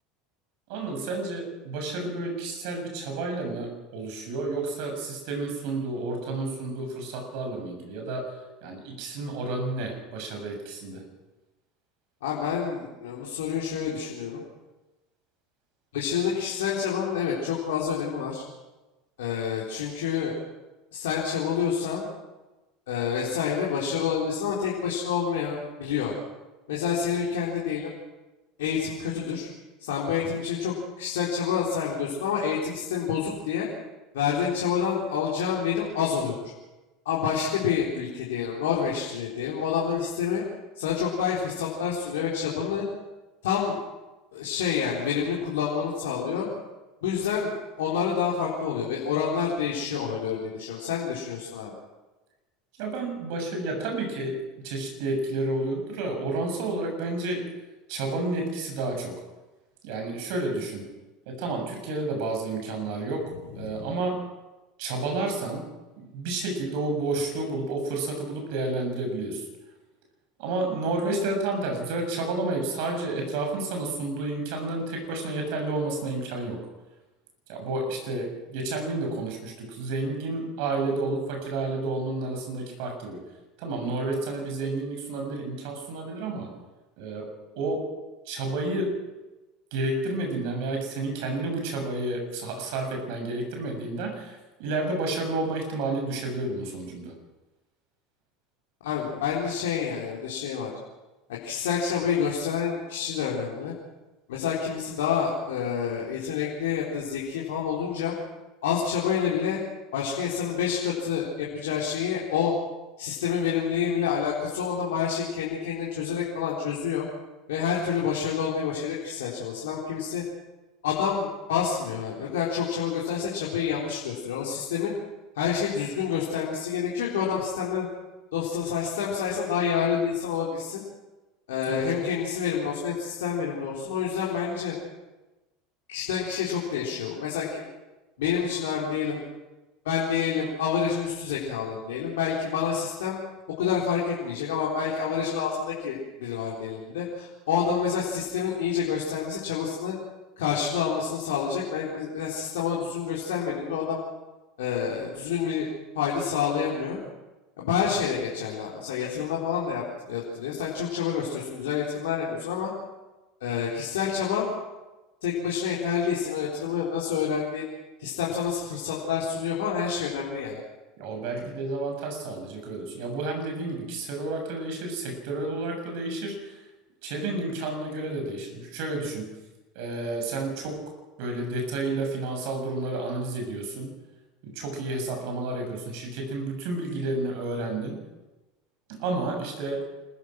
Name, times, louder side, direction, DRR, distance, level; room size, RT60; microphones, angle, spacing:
voice 1, 0.7-11.0 30.2-30.4 52.8-57.6 57.9-59.2 59.8-60.9 61.3-64.3 64.8-65.6 66.0-69.5 70.4-76.6 77.5-83.2 83.6-86.5 87.0-87.9 88.3-89.0 89.7-97.1 131.7-132.1 171.0-176.6 177.0-179.3 179.8-180.8 181.2-183.9 184.4-188.0 188.9-189.9, right 2 dB, 70° right, 3 dB, 7.1 m, -31 dB
voice 2, 12.2-14.4 15.9-18.4 19.2-20.4 20.9-22.1 22.9-26.1 26.7-27.9 28.6-29.5 29.8-33.7 34.1-36.5 37.1-40.4 40.8-42.8 43.4-43.8 44.3-46.5 47.0-51.8 63.6-63.9 98.8-100.7 101.4-103.7 104.3-108.1 108.6-109.6 109.9-112.5 113.0-117.1 117.5-120.2 120.8-124.9 125.3-127.9 128.3-130.8 131.5-134.7 135.9-137.6 138.2-139.2 139.8-143.2 143.6-150.0 150.4-154.0 154.6-155.7 155.9-157.0 157.6-162.7 163.4-164.5 165.2-167.7 168.0-170.6, left 7 dB, 80° left, -4 dB, 4.2 m, -28 dB
28.0 x 15.0 x 6.2 m, 1.1 s
hypercardioid pair, 85°, 0 cm